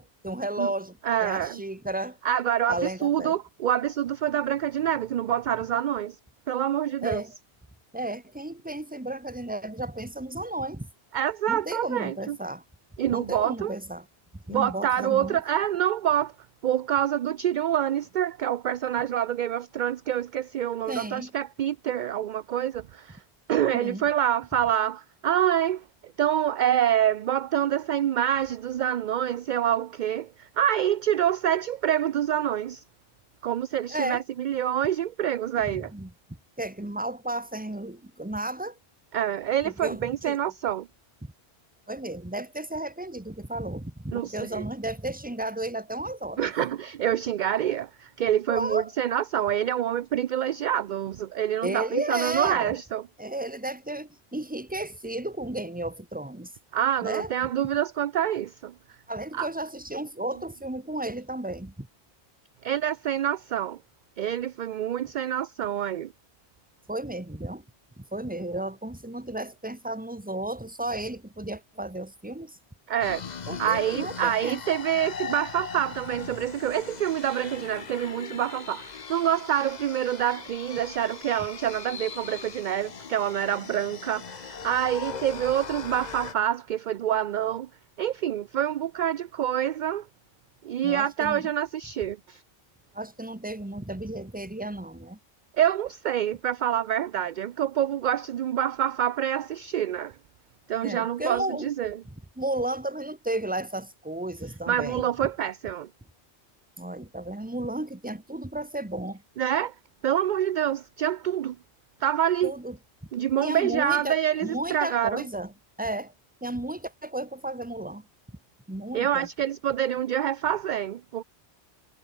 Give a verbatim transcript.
tem um relógio, é. tem a xícara. Agora, o absurdo, o absurdo foi da Branca de Neve, que não botaram os anões. Pelo amor de Deus. É, é. Quem pensa em Branca de Neve já pensa nos anões. Exatamente. Não tem como não pensar. E não, não botam. Botaram outra. É, não botam. Por causa do Tyrion Lannister, que é o personagem lá do Game of Thrones, que eu esqueci o nome da, acho que é Peter, alguma coisa. Ele foi lá falar, ai, então, é, botando essa imagem dos anões, sei lá o quê. Aí tirou sete empregos dos anões. Como se eles tivessem é. milhões de empregos aí. Que, que mal passa em nada. É, ele foi bem sem noção. Foi mesmo. Deve ter se arrependido do que falou. Não porque sei. Os anões devem ter xingado ele até umas horas. Eu xingaria. Porque ele foi muito sem noção. Ele é um homem privilegiado. Ele não ele tá pensando é, no resto. Ele deve ter enriquecido com Game of Thrones. Ah, né? Não tenho dúvidas quanto a isso. Além de que ah. eu já assisti um outro filme com ele também. Ele é sem noção. Ele foi muito sem noção aí. Foi mesmo, viu? Foi mesmo. Eu, como se não tivesse pensado nos outros, só ele que podia fazer os filmes. É. Aí, aí teve esse bafafá também sobre esse filme. Esse filme da Branca de Neve teve muito bafafá. Não gostaram primeiro da atriz, acharam que ela não tinha nada a ver com a Branca de Neve, porque ela não era branca. Aí teve outros bafafás, porque foi do anão. Enfim, foi um bocado de coisa. E Nossa, até hoje eu não assisti. Acho que não teve muita bilheteria, não, né? Eu não sei, pra falar a verdade. É porque o povo gosta de um bafafá pra ir assistir, né? Então é, já não posso o... dizer. Mulan também não teve lá essas coisas também. Mas Mulan foi péssimo. Olha, tá vendo? Mulan que tinha tudo pra ser bom. Né? Pelo amor de Deus, tinha tudo. Tava ali tudo. De mão tinha beijada muita, e eles muita estragaram. Coisa. É, tinha muita coisa pra fazer Mulan. Muita. Eu acho que eles poderiam um dia refazer, hein?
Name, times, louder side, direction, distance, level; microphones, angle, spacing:
voice 1, 0.0-2.2 2.7-3.4 7.0-7.3 7.9-10.9 11.5-12.6 13.1-14.1 14.3-15.4 20.9-21.3 23.7-24.0 33.9-34.2 35.9-36.1 36.6-38.8 39.6-40.4 41.2-41.3 41.9-46.5 48.5-48.9 51.6-52.7 53.2-56.5 57.0-57.3 59.1-61.9 66.9-67.6 68.0-72.6 73.5-74.6 90.8-91.5 92.9-95.2 100.8-101.7 102.4-105.0 106.8-109.2 112.4-112.8 113.4-115.5 115.8-116.1 116.4-118.0 118.7-119.3, right 1 dB, 10° right, 1.5 m, -33 dB
voice 2, 1.0-1.6 2.2-6.2 6.5-7.2 11.1-12.4 13.0-13.7 14.5-16.3 16.6-23.2 23.5-25.8 26.2-32.8 33.4-35.9 39.1-40.9 44.1-44.6 46.4-53.0 56.7-58.7 59.3-59.5 62.6-63.8 64.2-66.1 72.9-73.2 73.6-87.7 88.0-90.1 90.6-92.4 95.6-100.1 100.7-102.0 104.7-105.9 109.4-109.7 110.0-111.6 112.0-112.5 113.1-115.2 118.9-121.2, right 10 dB, 55° right, 0.5 m, -26 dB
sound 1, 73.0-86.3, left 6 dB, 45° left, 1.0 m, -40 dB
omnidirectional pair, 1.1 m